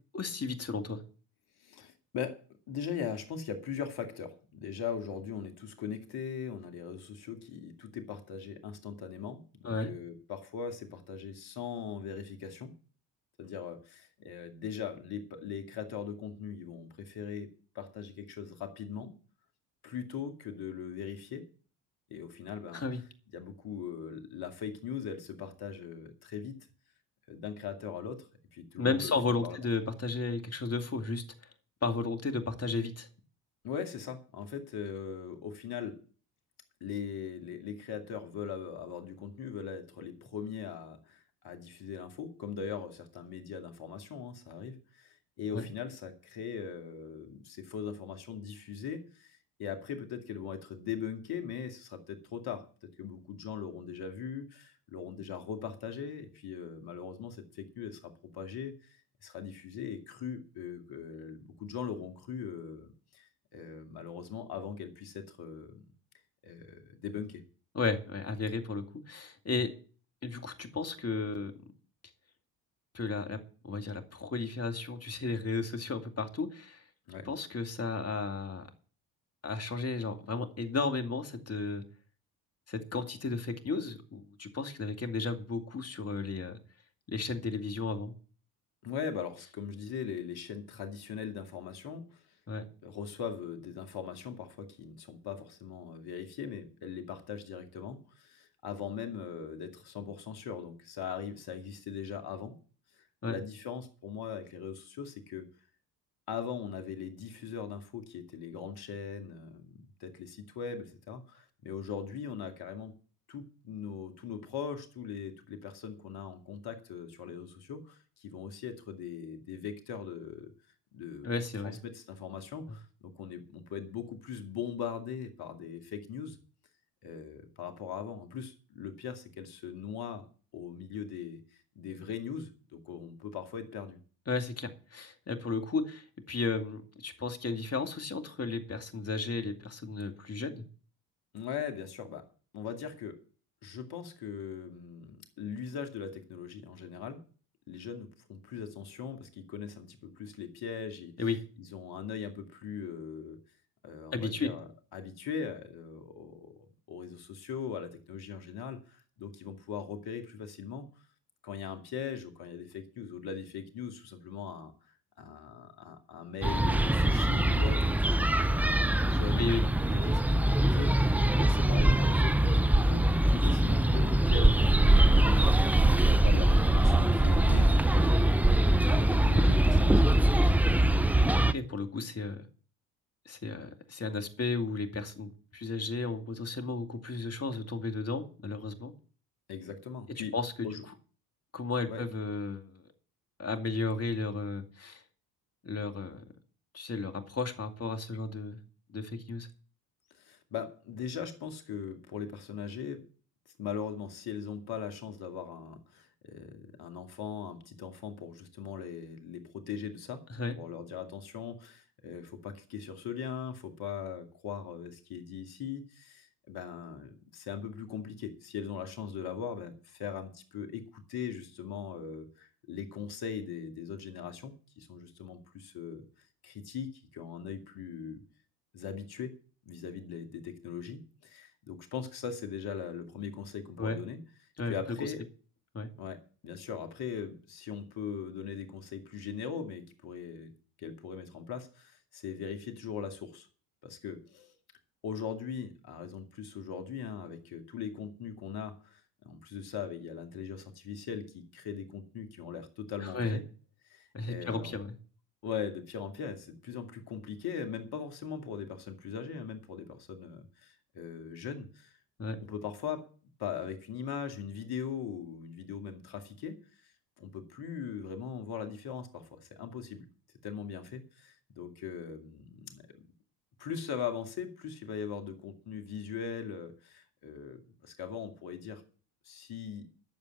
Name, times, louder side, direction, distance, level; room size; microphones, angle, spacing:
voice 1, 0.1-1.0 9.6-9.9 22.7-23.0 28.8-31.2 31.8-33.1 45.5-45.7 67.7-69.7 70.2-71.5 72.9-76.8 77.2-78.7 79.4-81.8 82.7-86.6 87.1-88.1 92.5-92.7 103.2-103.4 121.2-121.8 134.3-140.6 151.2-151.4 154.1-154.5 169.4-169.6 181.5-182.4 183.3-188.9 190.2-190.8 191.5-192.8 193.4-195.0 195.6-196.2 196.7-198.6 198.9-199.5 210.4-210.6 233.8-234.0 234.6-234.7 235.7-235.9 253.0-253.4 254.1-254.9 262.2-262.4, left 4 dB, 30° left, 2.4 m, -34 dB
voice 2, 1.6-12.7 13.4-19.2 19.8-21.5 22.1-22.8 23.3-26.6 27.3-28.3 28.5-29.6 33.6-36.0 36.8-58.7 59.2-65.9 66.4-67.4 77.1-77.3 88.8-92.1 92.8-102.5 103.3-105.5 106.3-112.9 113.3-120.5 120.9-121.3 121.6-126.4 127.0-130.3 130.5-131.4 131.8-134.0 141.3-142.3 142.5-143.2 143.6-147.2 147.7-151.2 151.6-153.4 153.8-160.9 161.4-164.7 165.2-168.8 169.0-174.5 175.1-180.1 189.5-190.4 190.6-190.8 191.9-192.0 200.2-203.1 203.6-210.2 210.6-226.1 226.4-228.2 228.7-229.4 229.7-234.2 234.6-235.3 236.0-240.5 240.8-243.5 243.8-244.5 245.0-253.4 253.9-254.7 255.4-261.9 262.4-263.1 263.4-266.6 267.2-270.0 270.4-272.8 273.6-278.8 279.2-279.9, left 7 dB, 50° left, 2.4 m, -40 dB
sound 1, 166.4-181.5, right 1 dB, 5° right, 0.6 m, -23 dB
12.0 x 7.2 x 7.8 m
hypercardioid pair, 60°, 48 cm